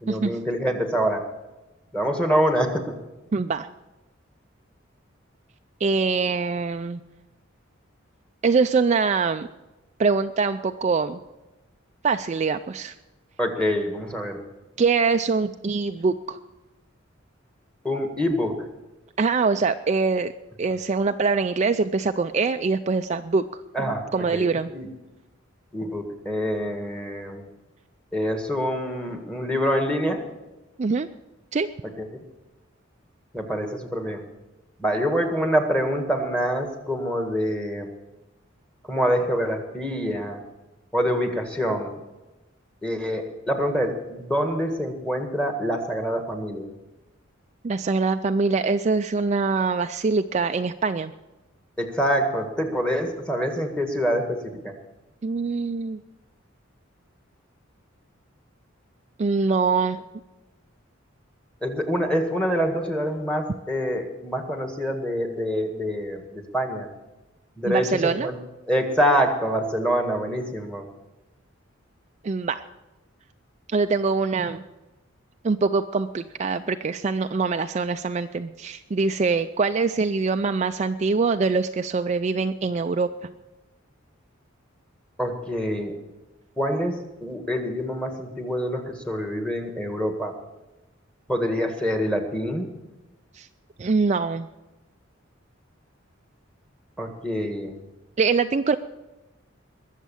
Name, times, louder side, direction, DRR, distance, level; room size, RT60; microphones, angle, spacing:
voice 1, 0.0-1.3 1.9-2.9 13.4-14.4 17.8-18.7 23.7-24.5 24.7-24.9 25.7-27.5 28.1-30.3 32.0-32.2 33.3-34.3 34.8-37.9 38.8-40.4 40.9-42.0 42.8-46.7 51.8-54.7 61.6-66.9 67.6-68.4 68.7-70.9 85.2-86.0 86.6-90.3 91.3-92.7 97.0-97.8, equal, 5° left, 5 dB, 1.8 m, -26 dB
voice 2, 3.3-3.7 5.8-7.0 8.4-9.5 10.0-11.2 12.0-12.9 14.8-16.4 19.2-20.3 20.6-24.7 30.8-31.1 31.5-31.7 47.6-51.1 55.2-56.0 59.2-60.0 67.7-68.3 72.2-72.6 73.7-74.6 75.4-83.1 93.3-93.5 93.8-94.5 98.2-98.8, right 4 dB, 35° right, 8 dB, 0.4 m, -23 dB
21.0 x 7.4 x 7.1 m, 1.1 s
head